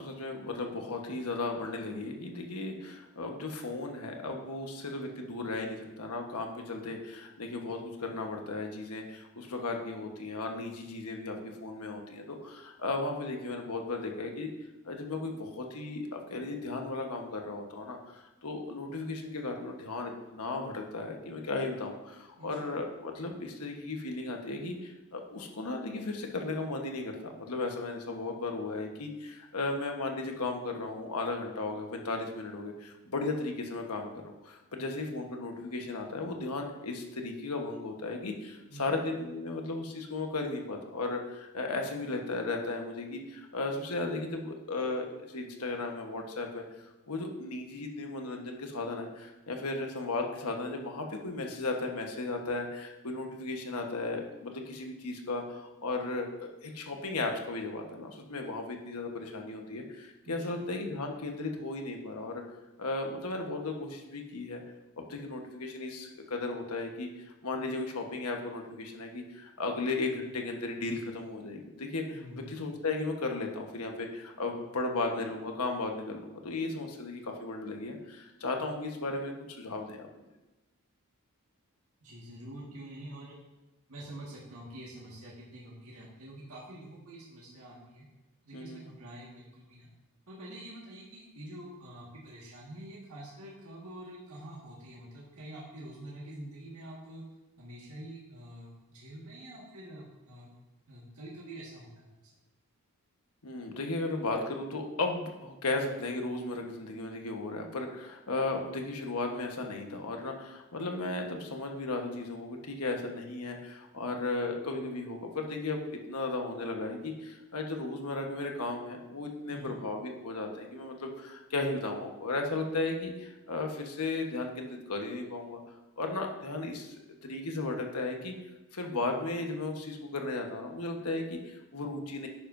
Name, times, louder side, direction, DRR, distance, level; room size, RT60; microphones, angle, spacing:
voice 1, 0.0-14.5 14.8-62.4 62.8-64.6 65.0-67.1 67.4-80.1 88.5-88.9 103.4-125.6 126.0-127.0 127.2-128.3 128.7-132.3, left 2 dB, 90° left, 3 dB, 1.2 m, -35 dB
voice 2, 22.4-22.7 38.7-39.0 60.3-60.6 72.1-72.5 82.0-83.4 83.9-88.0 88.5-89.9 90.3-97.2 97.6-100.5 100.9-102.1 119.5-119.7, right 1 dB, 75° right, -5 dB, 1.8 m, -46 dB
10.5 x 9.4 x 2.6 m, 1.0 s
head